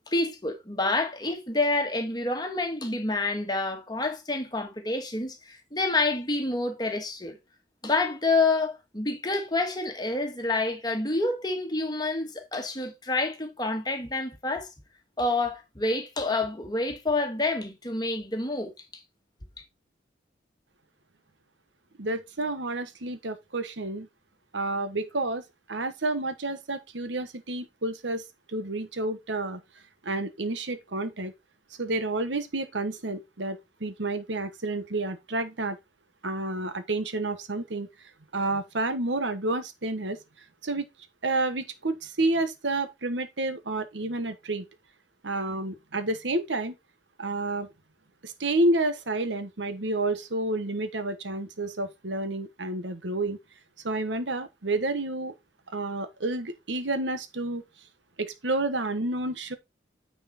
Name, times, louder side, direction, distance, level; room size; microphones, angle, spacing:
voice 1, 0.1-7.4 7.8-14.7 15.2-18.7, left 2 dB, 20° left, 1.7 m, -28 dB
voice 2, 22.0-24.1 24.5-25.4 25.7-28.2 28.5-29.6 30.0-31.3 31.8-35.8 36.2-37.9 38.3-40.2 40.6-40.9 41.2-44.7 45.2-46.7 47.2-47.7 48.2-53.4 53.8-55.3 55.7-57.6 58.2-59.6, right 2 dB, 80° right, 1.2 m, -30 dB
9.5 x 4.8 x 4.1 m
head